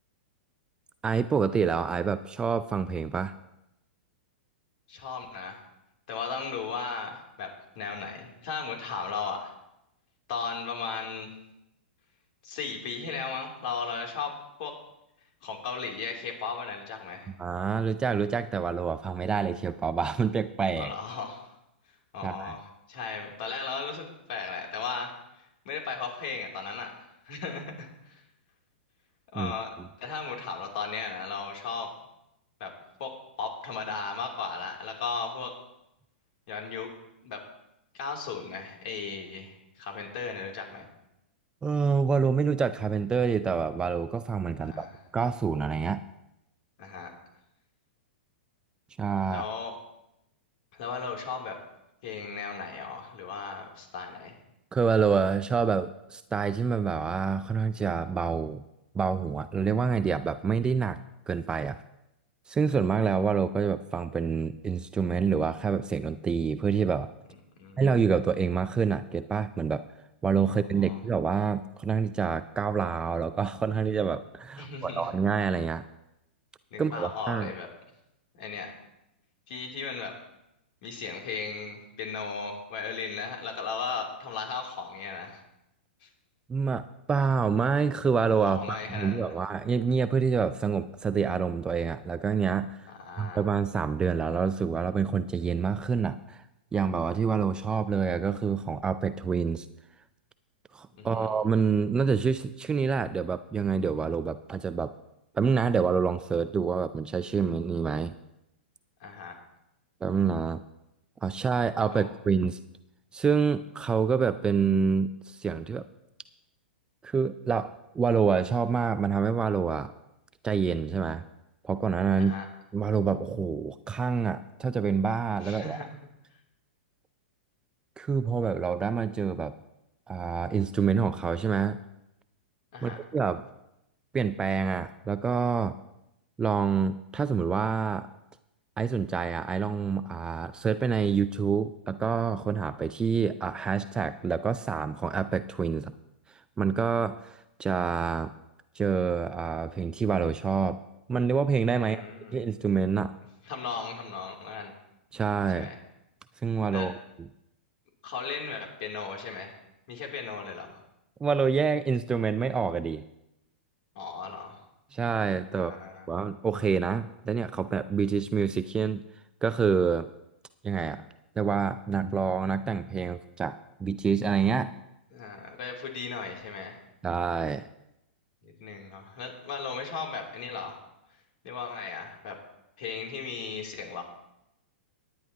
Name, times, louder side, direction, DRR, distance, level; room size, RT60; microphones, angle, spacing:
voice 1, 1.0-3.3 17.4-20.9 22.2-22.5 29.3-29.5 41.6-44.9 45.1-46.0 49.0-49.4 54.7-58.6 58.9-61.0 61.3-61.8 62.5-67.1 67.8-69.8 70.2-75.8 76.8-77.5 86.5-86.8 87.1-92.8 93.2-96.4 96.7-99.7 100.7-104.9 105.3-108.1 110.0-110.6 111.2-112.6 113.1-115.9 117.0-119.9 120.4-121.2 121.6-122.4 122.7-125.8 128.0-129.5 130.1-131.8 132.8-133.4 134.1-135.8 136.4-138.1 138.8-145.9 146.6-148.3 148.8-150.8 151.1-152.0 152.3-153.1 155.1-155.7 156.4-156.9 161.2-163.0 164.9-165.7 166.1-169.0 169.4-170.1 170.6-171.0 171.4-174.7 177.0-177.7, right 6 dB, 15° right, 12 dB, 0.4 m, -27 dB
voice 2, 4.9-5.6 6.1-7.5 7.7-9.5 10.3-11.3 12.4-14.3 14.6-14.7 15.4-17.3 20.8-21.5 22.1-25.1 25.6-26.9 27.2-28.2 29.3-31.9 32.6-32.7 33.0-33.1 33.4-35.5 36.5-36.9 37.2-37.4 37.9-40.9 44.5-44.9 46.8-47.1 49.2-49.8 50.7-51.6 52.0-54.4 67.6-67.8 70.5-71.0 74.6-75.1 76.7-77.7 78.3-78.7 79.5-80.1 80.8-85.4 86.0-86.1 88.4-89.3 93.0-93.4 100.9-101.3 109.0-109.3 111.9-112.1 122.2-122.5 125.4-125.9 132.7-133.0 151.8-152.3 153.4-154.7 155.5-155.8 156.7-156.9 158.0-159.6 159.9-160.8 163.9-164.6 165.5-166.1 175.1-176.8 178.4-180.8 181.4-182.4 182.8-184.0, left 5 dB, 55° left, 1 dB, 3.0 m, -36 dB
18.0 x 10.5 x 2.9 m, 0.86 s
hypercardioid pair, 110°, 6 cm